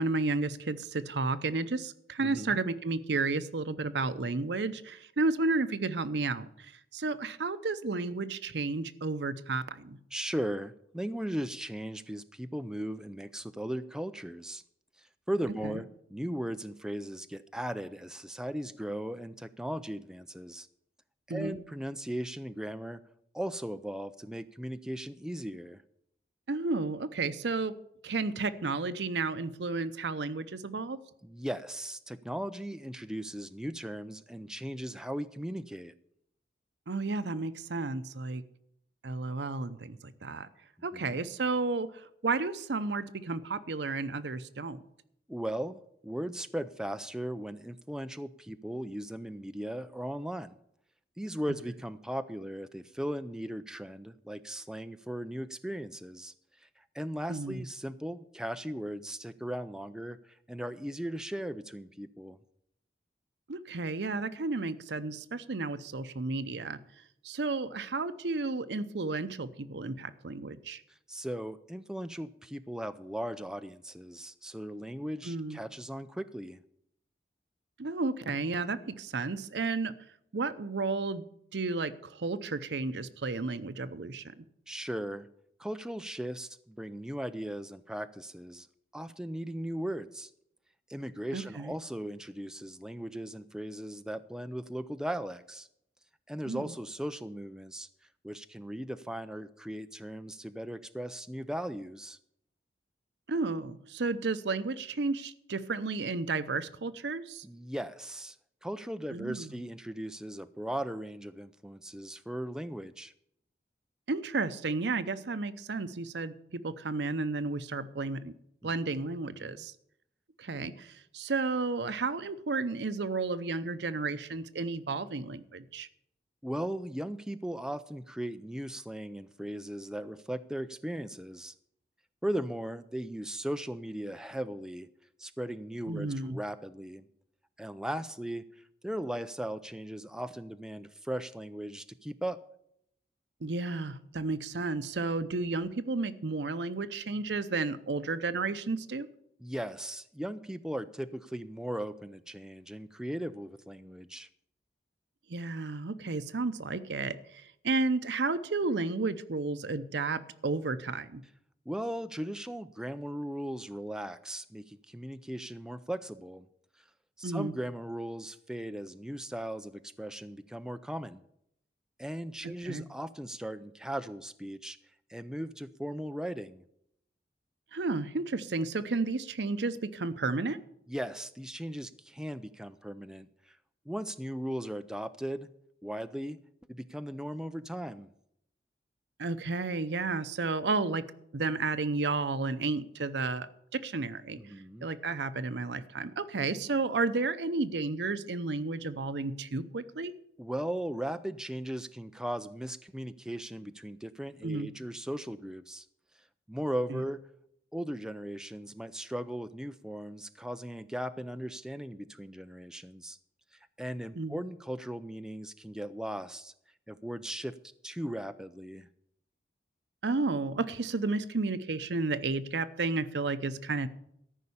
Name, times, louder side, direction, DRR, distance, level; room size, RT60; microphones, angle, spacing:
voice 1, 0.0-10.0 15.6-15.8 21.3-21.6 26.5-27.7 28.0-31.0 36.9-38.4 39.0-40.5 40.8-44.8 57.3-57.6 63.5-66.8 67.2-70.8 75.2-75.6 77.8-79.9 80.3-81.2 81.5-84.2 91.3-91.7 96.5-96.6 103.3-107.4 109.1-109.5 114.1-118.3 118.6-119.7 120.4-125.9 135.9-136.4 143.4-149.1 155.3-161.2 167.2-167.5 172.4-172.9 177.7-180.6 189.2-191.0 191.3-194.4 194.8-200.1 204.4-204.7 206.9-207.0 214.2-214.4 220.0-223.9, right 3 dB, 80° right, 13 dB, 0.7 m, -32 dB
voice 2, 2.2-2.6 10.1-14.6 15.0-20.7 21.3-23.0 23.3-25.8 31.2-35.9 40.9-41.2 45.3-50.6 51.2-56.3 56.8-62.4 71.1-76.6 84.7-85.3 85.6-88.7 88.9-90.3 90.9-95.7 96.3-97.9 98.2-102.2 107.4-108.4 108.6-113.1 118.6-118.8 119.4-119.6 126.4-131.5 132.2-134.9 135.2-137.1 137.6-142.4 149.4-154.3 161.7-166.5 167.2-171.2 172.0-174.8 175.1-176.6 180.9-183.6 183.9-185.5 185.8-186.4 186.7-188.1 194.4-194.9 200.4-205.9 206.5-207.2 207.7-213.2 213.5-216.5 216.9-217.6 217.8-218.9, equal, 5° right, 9 dB, 0.4 m, -38 dB
13.5 x 5.5 x 8.5 m, 0.74 s
head